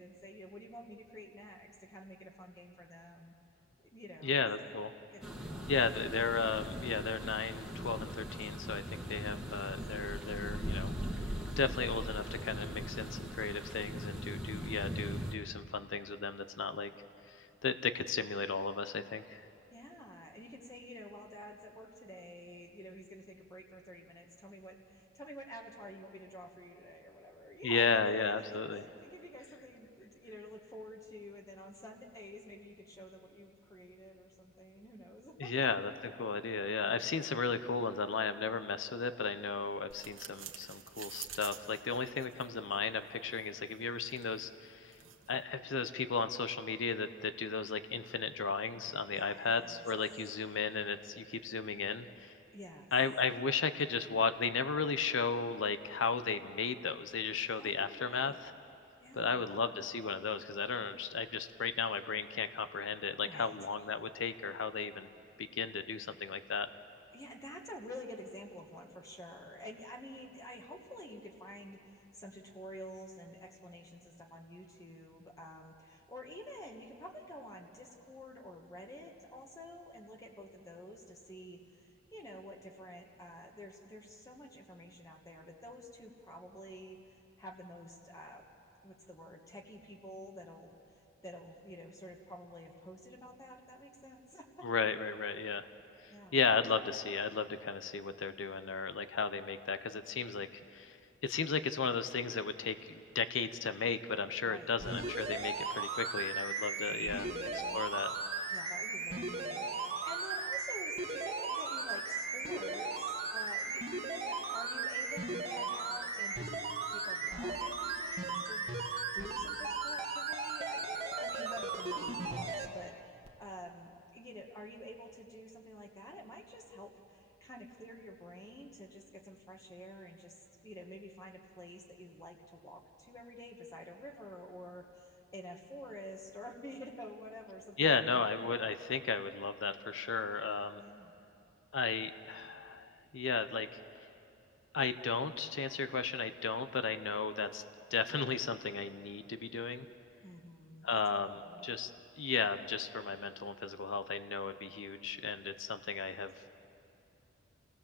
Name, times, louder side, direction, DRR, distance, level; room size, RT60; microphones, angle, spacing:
voice 1, 0.0-3.3 3.9-4.7 5.1-6.0 9.1-9.5 19.7-35.5 49.1-49.8 52.5-52.9 57.5-58.4 59.0-59.6 63.2-63.5 67.1-88.4 88.8-94.7 96.1-96.5 104.4-104.9 106.9-107.8 108.5-114.0 114.2-130.3 130.6-138.3 140.8-141.1 150.1-150.9 151.2-151.7 156.1-156.2, equal, 15° left, 1 dB, 1.3 m, -50 dB
voice 2, 4.2-4.9 5.7-10.9 11.6-16.9 17.4-19.4 27.6-28.8 35.4-35.9 36.2-44.9 45.3-52.3 52.9-58.5 59.1-65.1 65.4-66.7 94.6-95.7 96.3-101.0 101.2-108.1 137.8-140.8 141.7-143.8 144.7-147.6 147.9-149.9 150.8-151.9 152.2-156.6, left 5 dB, 70° left, 12 dB, 0.7 m, -35 dB
sound 1, 5.2-15.3, equal, 5° right, 1.6 m, -40 dB
sound 2, 39.9-45.4, right 10 dB, 85° right, 1.2 m, -51 dB
sound 3, 104.8-122.7 123.2-123.3, right 4 dB, 35° right, 1.4 m, -37 dB
28.0 x 16.5 x 7.2 m, 2.7 s
head